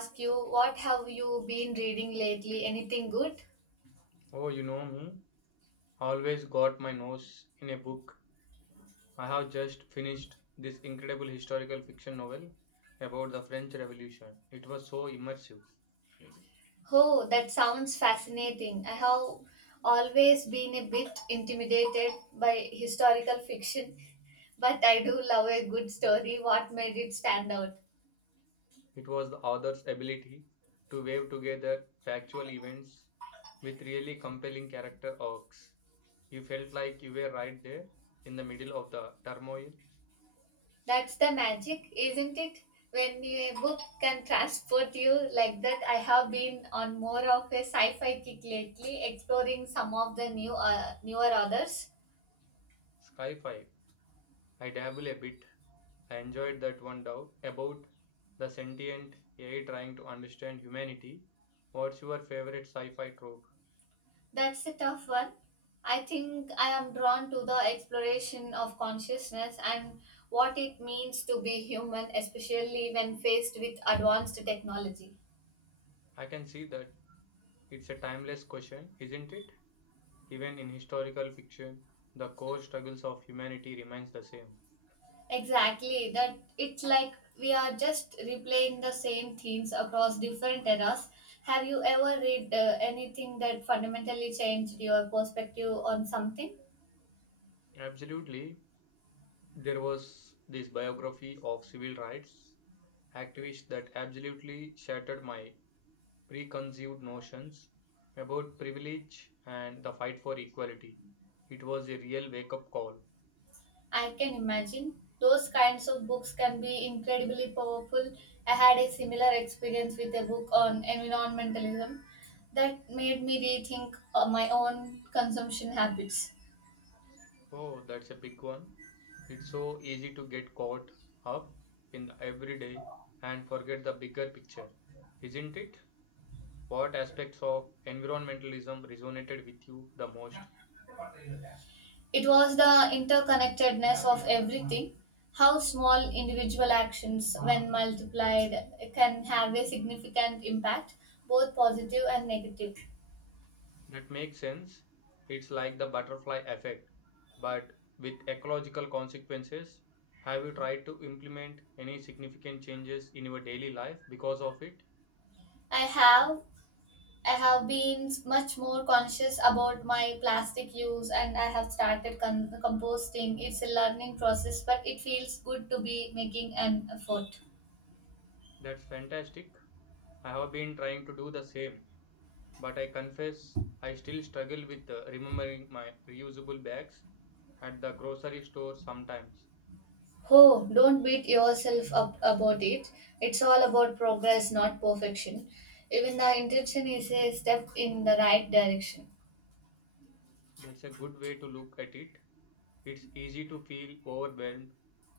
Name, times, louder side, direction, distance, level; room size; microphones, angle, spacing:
voice 1, 0.0-3.3 16.9-19.3 19.8-23.9 24.6-27.7 33.2-33.3 40.9-42.5 42.9-51.8 64.3-65.3 65.8-69.9 70.3-75.1 85.3-87.1 87.4-91.0 91.4-96.5 113.9-114.9 115.2-118.1 118.5-126.3 129.1-129.5 140.9-141.6 142.1-144.9 145.3-150.8 151.3-152.7 165.7-166.4 167.2-177.3 190.2-199.0 200.6-200.7, right 3 dB, 60° right, 0.7 m, -29 dB
voice 2, 4.3-5.2 6.0-8.2 9.2-10.3 10.6-12.5 13.0-15.6 16.1-16.4 29.0-30.4 30.9-33.0 33.6-35.7 36.3-37.8 38.2-39.8 53.0-53.7 54.6-55.5 56.1-57.9 58.4-61.2 61.7-63.4 76.2-76.9 77.7-79.6 80.3-81.8 82.1-84.5 97.7-98.6 99.6-102.5 103.1-105.5 106.3-107.7 108.2-111.0 111.5-113.0 127.5-128.7 129.3-131.5 131.9-132.8 133.2-134.7 135.2-135.8 136.7-140.4 153.9-154.8 155.3-156.8 157.4-157.7 158.0-159.8 160.2-164.8 178.6-179.6 180.2-181.8 182.6-183.6 183.8-187.0 187.6-189.3 200.6-202.1 202.9-204.7, left 8 dB, 80° left, 1.0 m, -39 dB
3.2 x 2.2 x 3.4 m
omnidirectional pair, 1.5 m